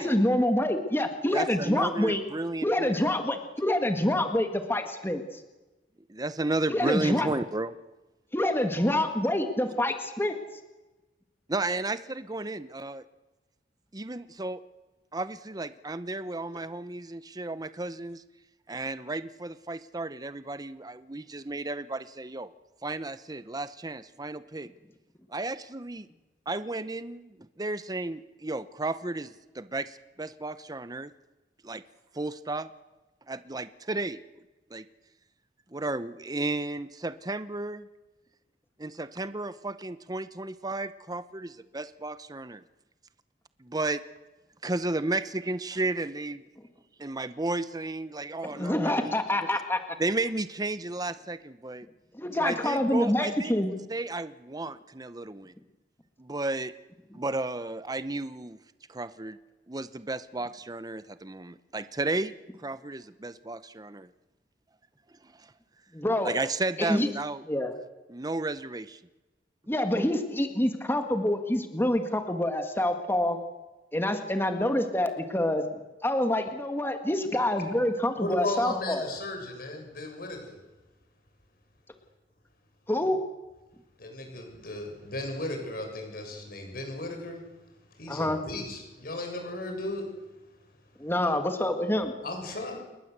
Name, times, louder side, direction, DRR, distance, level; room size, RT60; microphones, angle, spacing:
voice 1, 0.0-2.2 2.6-5.2 6.7-7.3 8.3-10.4 48.6-49.8 52.1-53.7 65.9-66.3 66.8-67.1 67.5-67.7 69.7-73.4 73.9-75.6 76.0-79.0 82.9-83.2 88.1-88.4 91.0-92.1, left 1 dB, 15° left, 6 dB, 2.0 m, -26 dB
voice 2, 1.3-2.9 6.1-7.7 11.5-13.0 13.9-14.6 15.1-18.2 18.7-22.5 22.8-24.7 25.3-26.1 26.5-31.1 31.6-31.8 32.1-32.7 33.3-34.2 34.7-34.9 35.7-37.9 38.8-42.6 43.6-44.0 44.6-46.4 47.0-49.1 50.0-51.9 52.4-53.5 53.9-55.5 56.2-56.7 57.1-58.6 58.9-59.4 59.7-64.1 65.2-65.5 66.2-67.4 68.1-69.0, right 2 dB, 20° right, 13 dB, 0.8 m, -33 dB
voice 3, 78.2-80.6 84.0-87.4 87.9-90.1 92.2-92.8, left 2 dB, 55° left, 3 dB, 7.5 m, -35 dB
29.0 x 21.0 x 8.2 m, 1.1 s
head